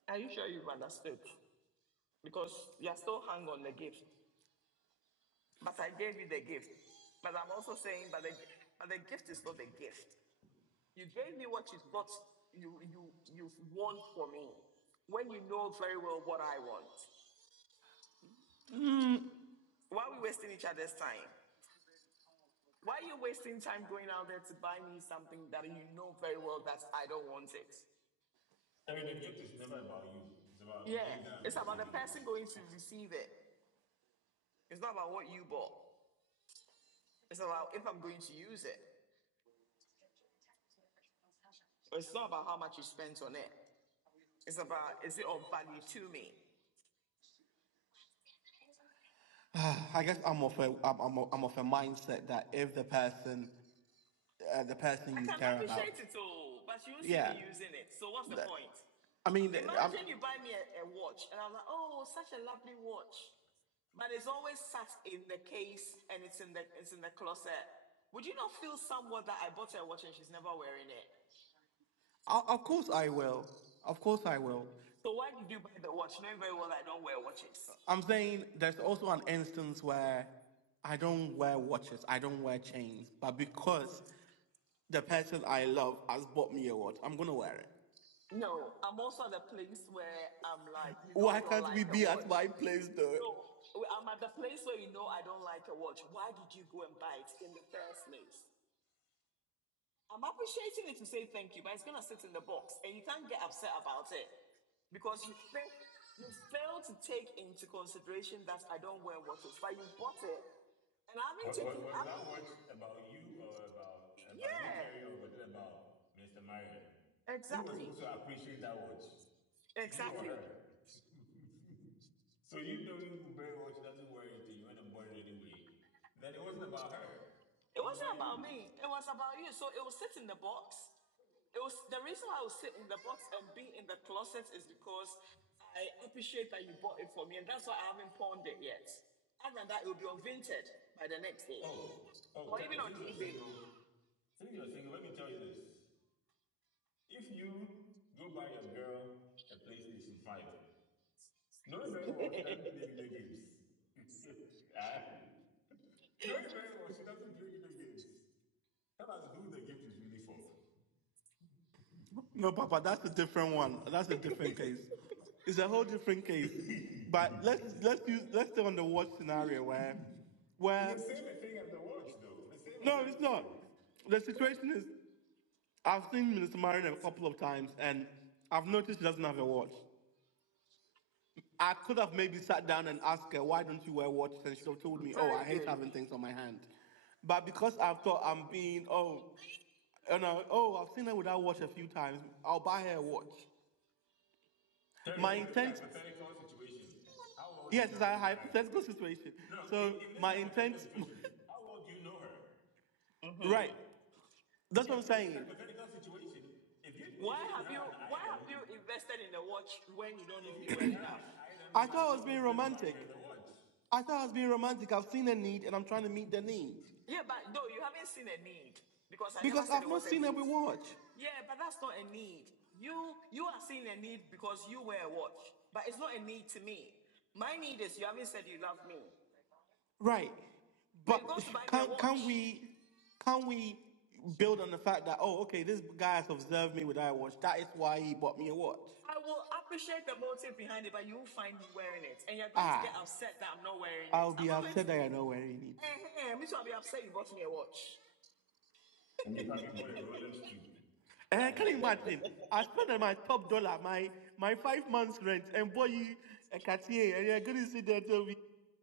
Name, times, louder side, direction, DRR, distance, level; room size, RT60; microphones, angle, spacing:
voice 1, 0.1-1.4 2.3-4.0 5.6-10.0 11.0-12.2 12.5-14.6 15.1-18.1 18.5-18.8 19.9-21.3 21.6-21.8 22.8-27.8 30.9-33.3 34.7-35.7 36.5-36.6 37.3-38.8 41.5-41.6 41.9-43.5 44.5-46.4 47.9-48.7 49.0-49.1 54.0-54.1 55.1-58.7 59.5-63.3 63.9-67.7 68.1-71.1 71.3-71.5 75.0-77.9 88.0-92.4 93.1-98.4 100.1-104.3 104.9-110.6 111.1-112.4 114.2-114.9 117.3-117.9 119.8-120.4 120.9-121.0 127.7-130.9 131.5-139.0 139.4-141.9 142.5-143.8 149.5-149.6 152.2-152.6 156.2-156.4 164.1-164.5 165.4-165.6 174.4-174.5 185.0-185.7 189.4-189.6 197.0-197.8 203.2-203.7 204.1-204.3 207.2-211.2 211.5-211.6 217.1-218.8 219.1-220.7 221.2-222.4 222.7-226.9 227.3-229.1 231.0-232.4 233.0-233.2 234.3-234.4 239.0-244.8 245.8-248.3 248.7-249.1 250.4-250.5 251.2-251.9 252.2-252.3 252.6-252.8 256.6-256.7, right 6 dB, 90° right, 13 dB, 1.3 m, -45 dB
voice 2, 18.7-19.2 49.5-53.5 54.4-55.8 57.0-57.3 58.3-58.5 59.2-59.9 72.3-73.5 73.8-74.7 77.9-80.3 80.8-84.0 84.9-87.7 90.8-93.2 162.1-164.8 165.5-166.5 167.1-169.9 170.6-170.9 172.8-173.4 174.0-174.8 175.8-178.1 178.5-179.7 181.6-186.6 187.2-189.2 190.0-193.3 195.2-195.7 197.7-201.1 203.4-203.7 204.7-205.4 210.7-211.0 211.7-212.9 213.9-216.8 219.4-220.9 230.0-230.3 230.9-232.6 233.2-233.8 234.1-238.8 242.6-242.9 244.1-245.7 251.3-252.2 252.5-254.1 254.4-258.3, right 12 dB, 50° right, 14 dB, 1.4 m, -35 dB
voice 3, 28.9-32.0 106.2-106.3 111.4-115.8 116.1-116.9 117.5-119.2 119.9-120.5 121.1-121.9 122.4-125.6 126.2-127.2 127.8-128.4 131.2-131.3 141.6-141.8 142.3-143.5 144.4-145.8 147.1-147.7 148.1-149.1 149.5-150.5 151.7-153.5 154.0-155.3 155.7-156.0 156.2-158.2 159.0-160.4 161.9-162.0 166.4-167.7 168.0-168.3 169.3-169.5 169.7-170.1 170.8-173.5 195.0-197.0 197.4-198.6 199.5-201.2 201.5-202.4 204.7-206.5 206.8-208.5 210.4-213.7 215.9-216.8 249.2-250.7 251.4-252.1, left 3 dB, 70° left, 6 dB, 7.7 m, -50 dB
29.0 x 24.5 x 8.1 m, 0.98 s
figure-of-eight pair, 50°, 47 cm